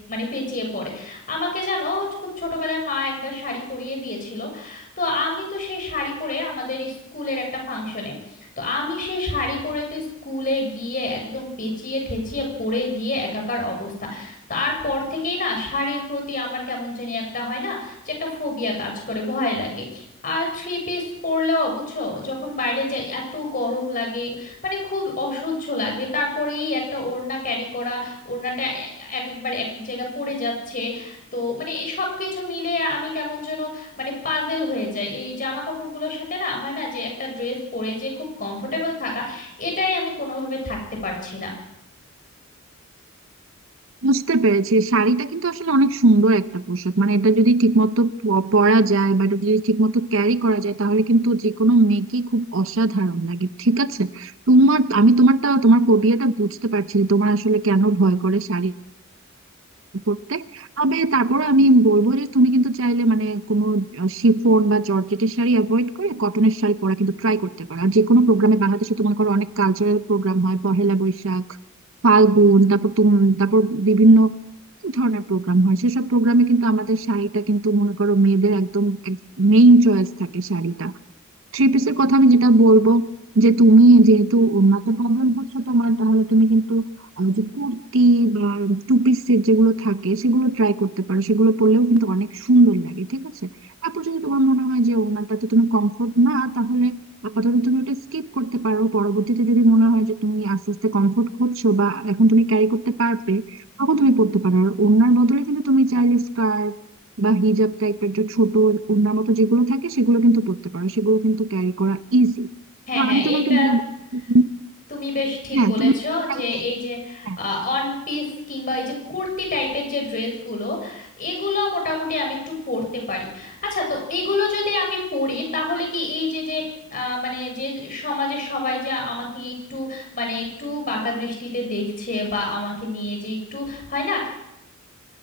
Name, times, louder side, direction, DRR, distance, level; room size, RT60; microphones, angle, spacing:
voice 1, 0.1-8.1 8.6-41.5 112.9-113.8 114.9-126.6 126.9-134.3, left 2 dB, 40° left, 2 dB, 7.0 m, -27 dB
voice 2, 44.0-58.7 60.1-71.4 72.0-74.3 74.8-80.9 81.5-83.0 83.4-86.8 87.2-93.5 93.8-97.0 97.2-103.4 103.8-106.7 107.2-112.5 113.0-113.8 114.1-114.4 115.5-115.9 116.3-116.4 117.3-117.4, right 2 dB, 65° right, 14 dB, 0.8 m, -18 dB
24.5 x 19.5 x 6.3 m, 0.81 s
head